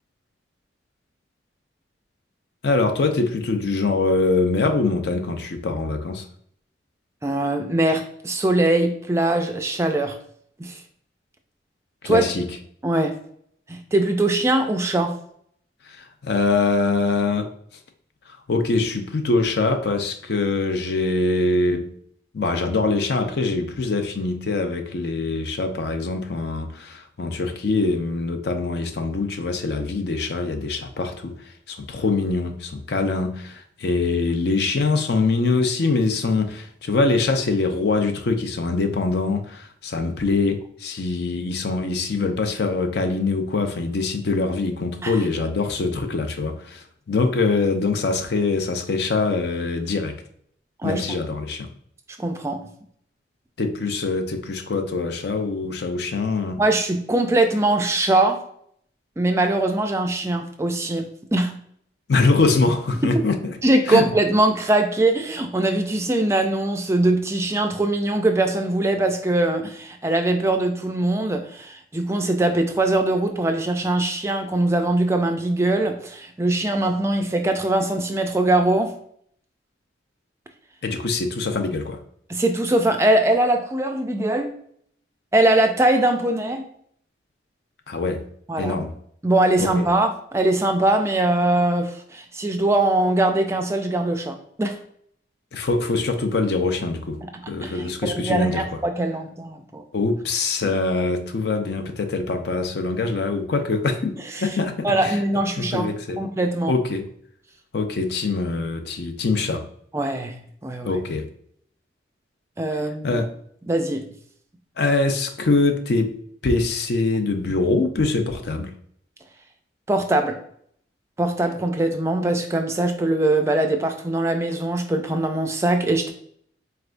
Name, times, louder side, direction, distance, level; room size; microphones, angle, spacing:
voice 1, 2.6-6.3 12.0-12.5 15.9-17.5 18.3-21.9 22.3-31.3 31.7-50.2 50.8-51.7 53.6-56.6 62.1-63.5 63.9-64.0 80.8-82.0 87.9-88.2 88.6-88.9 89.6-89.9 95.5-97.2 97.5-98.7 99.9-105.2 105.6-106.2 106.7-107.1 107.7-109.7 110.8-111.3 113.0-113.3 114.8-118.7, left 3 dB, 60° left, 0.5 m, -23 dB
voice 2, 7.2-10.2 10.6-10.8 12.0-12.3 12.8-13.2 13.7-15.1 45.0-45.2 50.8-51.2 52.2-52.6 56.6-58.4 59.2-61.5 63.6-78.9 82.3-84.5 85.3-86.6 88.5-88.8 89.2-94.8 97.3-99.8 104.3-104.5 104.8-105.9 106.2-106.7 109.9-111.0 112.6-113.2 113.7-114.0 119.9-120.4 121.2-126.1, right 2 dB, 15° right, 0.3 m, -22 dB
4.3 x 3.3 x 2.5 m
head